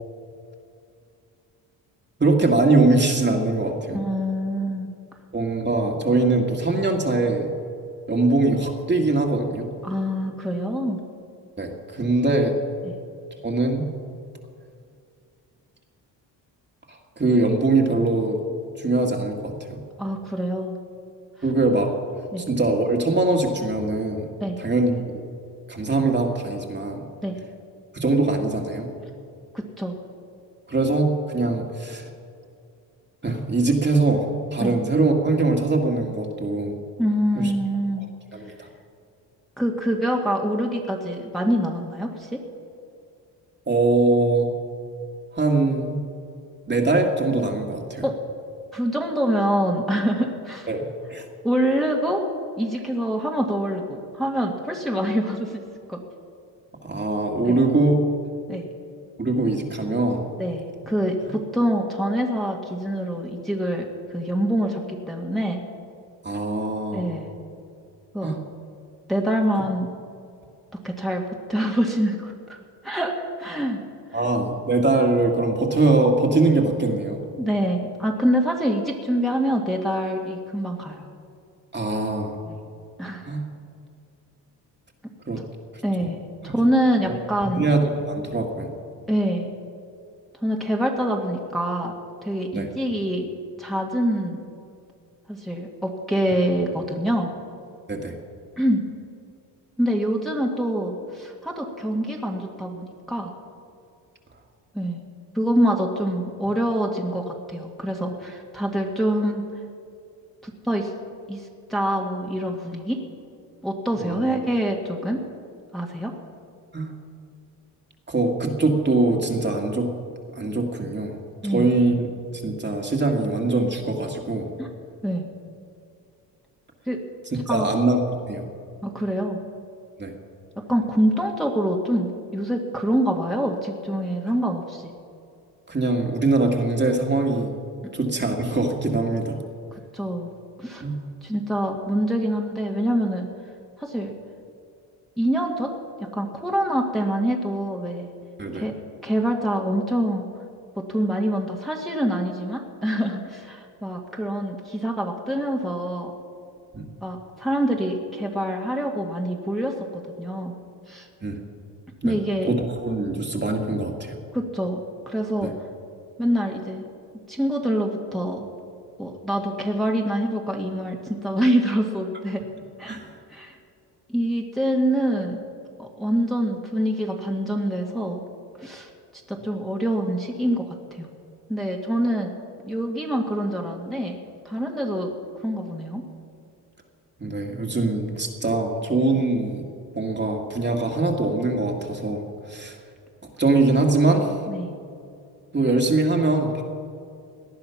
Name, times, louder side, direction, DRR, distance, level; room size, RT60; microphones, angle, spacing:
voice 1, 2.2-4.0 5.3-7.5 8.1-9.7 11.6-12.6 13.4-13.8 16.9-18.4 18.8-19.8 21.4-21.9 22.4-24.3 24.6-25.2 25.7-27.0 27.9-28.9 30.7-32.1 33.2-36.7 37.4-37.5 38.3-38.5 43.7-44.5 45.3-46.0 46.7-48.0 50.7-51.3 56.8-58.1 59.2-60.3 66.2-67.1 68.2-68.4 74.1-77.2 81.7-82.4 83.2-83.4 85.3-85.4 86.4-86.5 87.4-88.7 92.5-92.7 97.9-98.2 114.0-114.1 116.7-116.9 118.1-119.9 120.3-121.2 121.4-122.1 122.3-124.5 127.5-128.0 128.3-128.5 130.0-130.1 135.7-137.6 137.9-139.4 140.8-141.0 148.4-148.7 156.7-156.9 161.2-161.4 162.0-162.1 162.5-164.2 165.4-165.5 172.9-173.1 187.2-189.6 190.0-192.8 193.4-194.3 195.5-196.6, right 2 dB, 25° right, 2 dB, 2.0 m, -22 dB
voice 2, 3.9-4.9 9.8-11.0 12.8-13.0 20.0-20.8 22.3-22.5 24.4-24.6 27.2-27.4 29.5-30.0 34.6-34.7 37.0-38.1 39.6-42.4 48.0-48.2 48.7-50.7 51.4-52.2 52.6-55.6 55.9-56.0 57.4-57.6 58.5-58.7 60.4-65.6 66.9-67.3 68.1-68.4 69.1-69.9 70.7-72.6 72.8-73.8 74.1-74.2 77.4-81.1 82.5-82.6 83.0-83.3 85.0-85.1 85.8-86.2 86.4-87.6 89.1-89.5 90.4-91.9 92.2-93.3 93.6-94.4 95.3-97.3 98.6-98.9 99.8-103.3 104.7-105.0 105.3-109.4 110.4-110.9 111.3-113.0 113.6-115.2 115.7-116.1 121.4-121.7 124.6-124.7 125.0-125.3 126.9-127.0 127.5-127.7 128.8-129.4 130.7-134.9 139.7-140.3 140.6-140.8 141.2-143.3 143.8-144.1 145.2-145.7 146.0-148.1 148.5-148.7 149.0-150.3 150.8-156.1 157.0-160.6 160.9-161.1 162.0-162.5 164.3-164.8 165.1-165.6 166.2-166.9 167.3-168.5 169.0-172.4 172.8-173.0 173.3-173.6 174.1-175.4 175.8-178.2 178.6-178.9 179.3-181.1 181.5-182.3 182.6-184.2 184.5-185.1 185.4-186.0 194.5-194.7, equal, ahead, -1 dB, 1.8 m, -25 dB
18.5 x 10.5 x 5.8 m, 2.4 s
cardioid pair, 80°, 43 cm